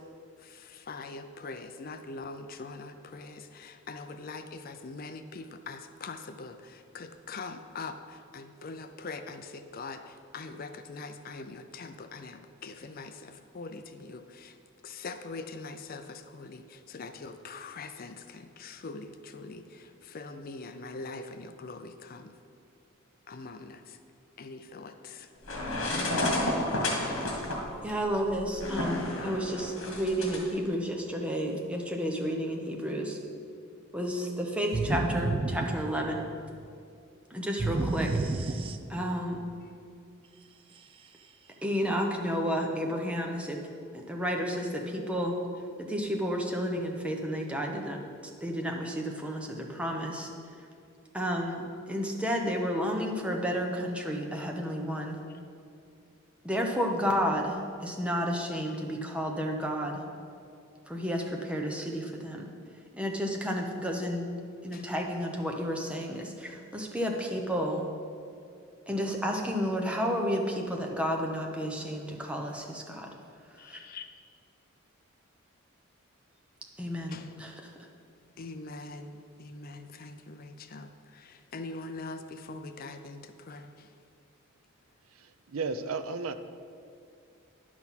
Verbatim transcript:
fire prayers, not long drawn out prayers. And I would like if as many people as possible could come up and bring a prayer and say, God, I recognize I am your temple and I am giving myself wholly to you, separating myself as holy so that your presence can truly, truly fill me and my life and your glory come among us. Any thoughts? Yeah, I love this. Um, I was just reading in Hebrews yesterday. Yesterday's reading in Hebrews was the faith chapter, chapter eleven. And just real quick, um, Enoch, Noah, Abraham, said, the writer says that people, that these people were still living in faith when they died. Did not, they did not receive the fullness of their promise. Um, instead, they were longing for a better country, a heavenly one. Therefore, God is not ashamed to be called their God, for he has prepared a city for them. And it just kind of goes in, you know, tagging onto what you were saying is, let's be a people, and just asking the Lord, how are we a people that God would not be ashamed to call us his God? Amen. Amen. Amen. Thank you, Rachel. Anyone else before we dive into prayer? Yes, I, I'm not.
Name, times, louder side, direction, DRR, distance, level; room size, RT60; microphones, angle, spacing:
voice 1, 0.4-14.6 14.8-22.3 23.3-24.0 24.4-25.3 39.6-39.7 45.5-45.6 55.3-55.4 64.7-64.9 73.6-74.2 77.0-77.6 78.4-84.0, left 3 dB, 45° left, 9 dB, 0.5 m, -43 dB
sound 1, 25.4-30.4, left 1 dB, 80° left, 1.8 m, -31 dB
voice 2, 27.8-33.2 33.9-36.3 37.3-38.1 38.4-38.5 38.9-39.4 41.6-43.6 43.9-45.4 45.8-48.0 48.4-50.3 51.1-55.2 56.4-60.0 60.9-62.5 62.9-64.3 64.6-67.9 68.9-73.1 73.7-73.8 76.8-77.6, equal, 5° right, 1 dB, 0.9 m, -31 dB
sound 2, 34.7-36.5 37.6-39.3, right 3 dB, 25° right, 0.3 m, -31 dB
voice 3, 85.2-86.3, right 4 dB, 90° right, 10 dB, 0.5 m, -34 dB
10.5 x 6.2 x 5.7 m, 2.4 s
head